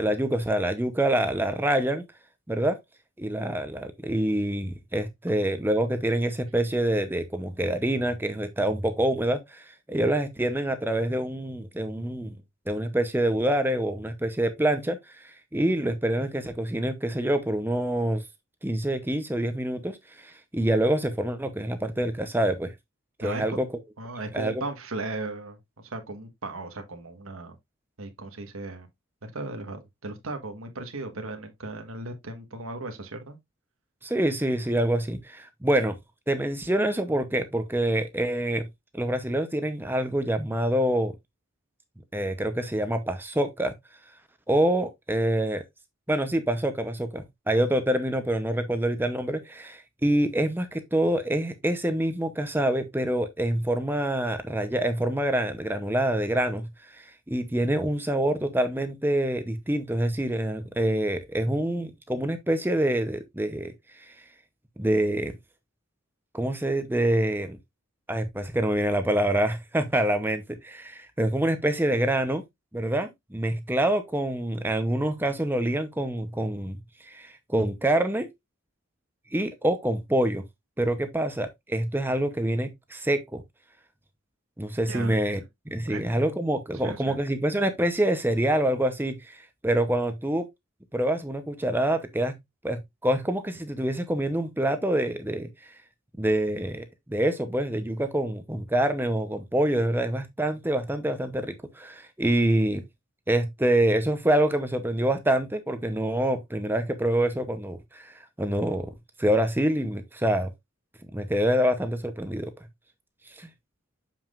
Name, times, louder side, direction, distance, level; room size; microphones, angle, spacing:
voice 1, 0.0-2.0 2.5-2.8 3.2-12.3 12.7-18.2 18.6-22.7 23.2-23.7 24.3-24.6 34.0-36.0 36.3-38.7 38.9-41.1 42.1-43.7 44.5-45.6 46.1-63.7 64.1-64.2 64.8-65.3 66.3-67.6 68.1-72.4 72.7-76.8 77.0-78.3 79.3-80.4 80.8-83.4 84.6-85.4 85.7-90.5 90.9-92.4 92.6-95.5 96.2-102.8 103.3-108.9 109.2-110.5 111.1-112.5 113.4-113.5, right 1 dB, 10° right, 0.7 m, -26 dB
voice 2, 23.2-23.6 24.0-27.5 28.0-28.9 29.2-33.4 84.9-85.2 85.9-86.0 86.8-87.2, right 2 dB, 80° right, 1.4 m, -36 dB
7.2 x 5.8 x 2.4 m
head